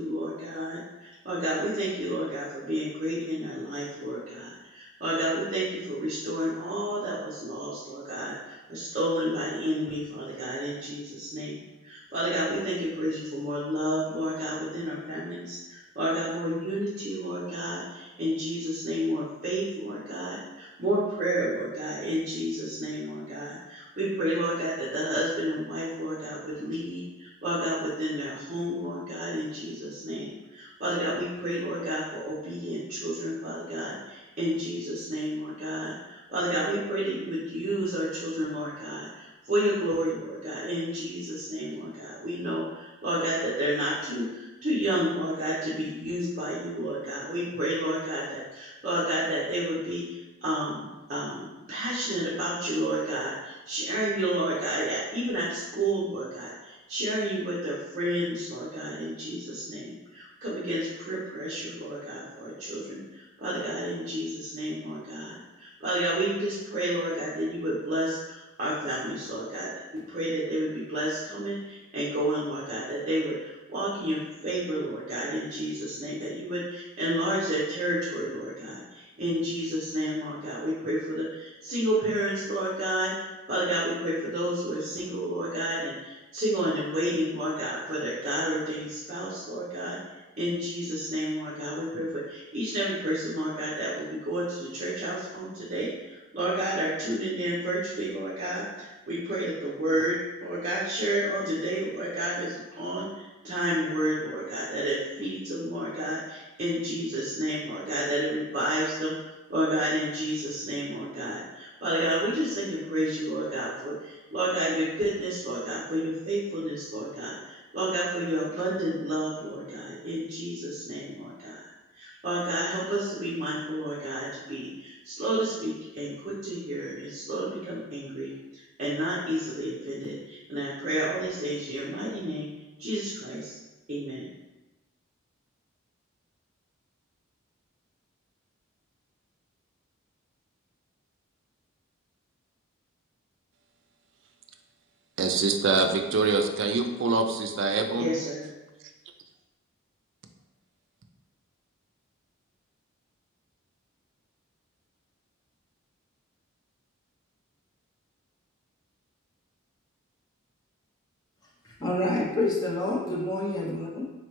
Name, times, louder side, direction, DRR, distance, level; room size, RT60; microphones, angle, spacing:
voice 1, 0.0-69.7 70.1-121.7 121.9-132.5 132.8-133.6 133.9-134.3 148.0-148.5, right 1 dB, 35° right, -8 dB, 0.7 m, -31 dB
voice 2, 145.2-148.1, right 3 dB, 65° right, 6 dB, 0.4 m, -25 dB
voice 3, 161.8-164.0, left 1 dB, 20° left, -3 dB, 0.6 m, -28 dB
4.2 x 3.2 x 3.0 m, 1.1 s
head